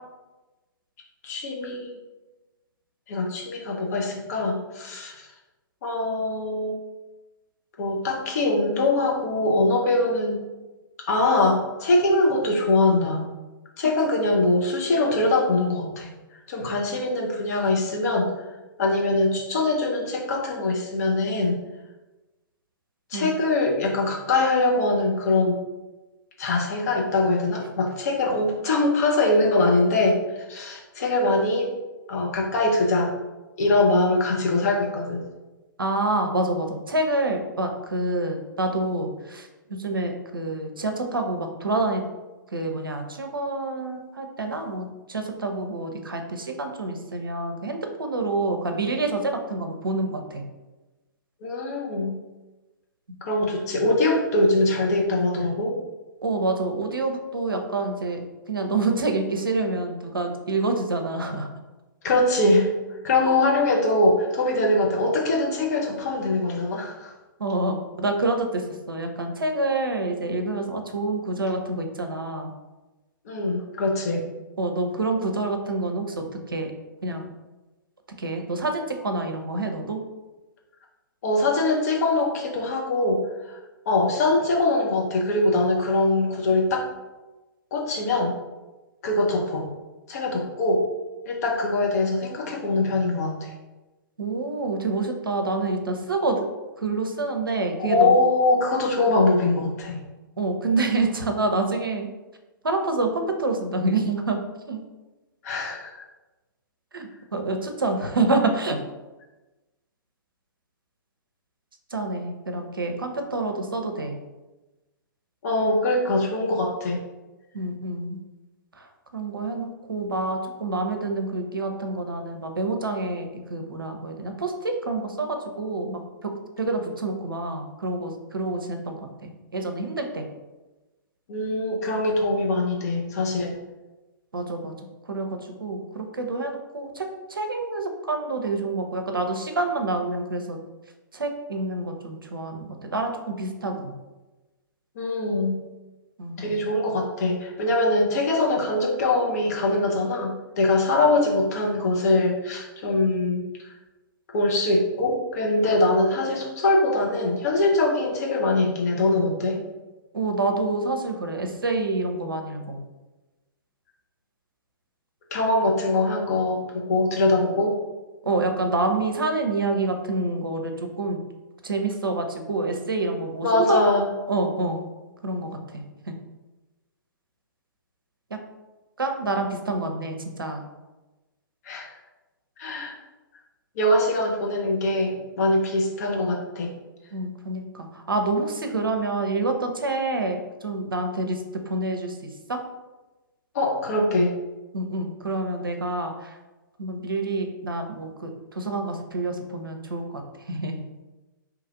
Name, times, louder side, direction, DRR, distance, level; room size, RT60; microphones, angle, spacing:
voice 1, 1.2-1.9 3.1-5.3 5.8-6.8 7.8-10.4 11.1-13.2 13.8-16.1 16.5-18.3 18.8-21.6 23.1-25.6 26.4-31.7 32.1-33.1 33.6-35.2 51.4-52.2 53.2-55.7 62.0-62.7 63.0-67.1 73.3-74.2 81.2-83.6 83.9-86.9 87.7-88.3 89.0-89.7 90.1-90.9 91.3-93.5 97.8-100.0 105.4-106.0 115.4-117.0 131.3-133.5 145.0-145.6 146.4-153.7 154.3-159.6 165.3-167.8 173.4-174.1 181.6-181.9 182.6-183.0 183.8-186.7 193.5-194.3, left 2 dB, 50° left, 0 dB, 0.7 m, -22 dB
voice 2, 35.8-42.0 42.5-50.4 56.2-58.2 58.5-61.5 63.3-63.4 67.4-72.5 74.6-76.7 77.0-77.3 78.2-80.0 94.2-96.5 96.8-98.1 100.4-102.1 102.6-104.4 104.7-104.8 106.9-108.8 111.9-114.2 117.5-118.2 118.8-130.3 134.3-134.7 135.0-140.6 141.1-143.9 146.2-146.6 160.1-162.8 168.2-171.2 171.6-173.8 174.3-174.8 175.2-176.2 178.3-178.4 179.0-180.6 187.1-192.6 194.7-196.4 196.8-200.8, right 2 dB, 80° right, 4 dB, 0.5 m, -27 dB
2.9 x 2.4 x 3.7 m, 1.1 s
figure-of-eight pair, 115°, 11 cm